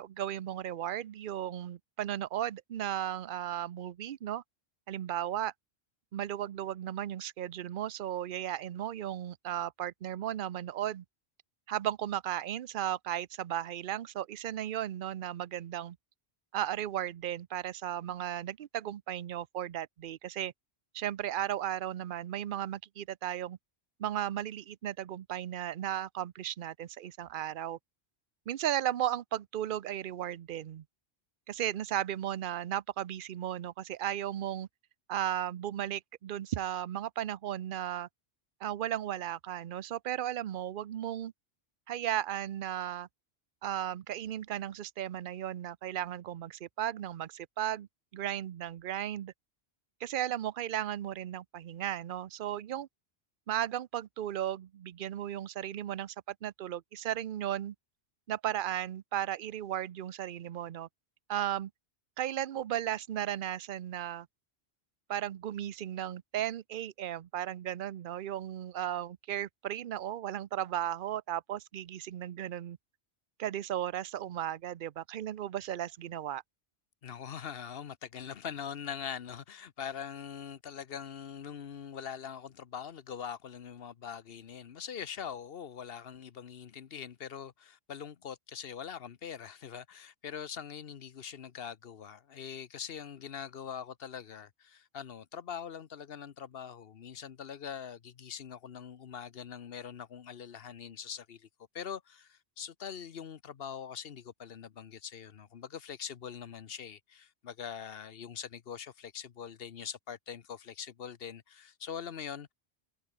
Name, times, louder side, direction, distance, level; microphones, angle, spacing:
voice 1, 0.0-4.4 4.9-5.5 6.1-11.0 11.7-16.0 16.5-20.5 20.9-23.6 24.0-27.8 28.5-30.8 31.5-34.7 35.1-38.1 38.6-41.3 41.9-43.1 43.6-47.9 48.1-49.3 50.0-52.9 53.5-57.7 58.3-60.9 61.3-61.7 62.2-64.3 65.1-72.8 73.4-76.4, right 11 dB, 60° right, 0.7 m, -35 dB
voice 2, 77.0-101.5 101.7-112.5, left 8 dB, 65° left, 1.0 m, -43 dB
omnidirectional pair, 1.1 m